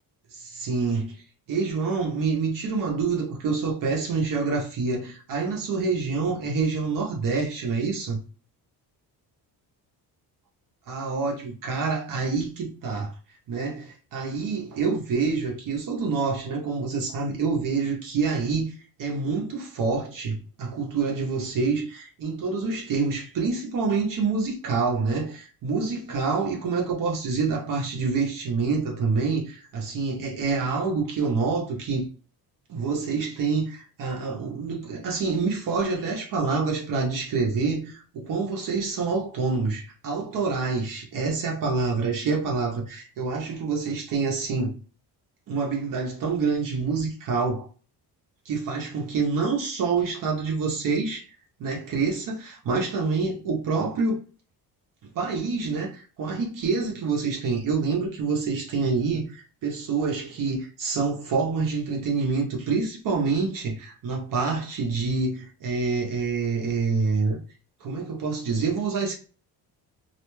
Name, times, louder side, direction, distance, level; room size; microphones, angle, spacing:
voice 1, 0.3-1.2 1.5-8.2 10.9-13.1 13.5-32.1 32.7-44.8 45.5-47.7 48.5-51.3 51.6-54.2 55.1-67.4 67.8-69.1, right 4 dB, 55° right, 0.7 m, -27 dB
2.4 x 2.1 x 3.0 m
cardioid pair, 170°, 40 cm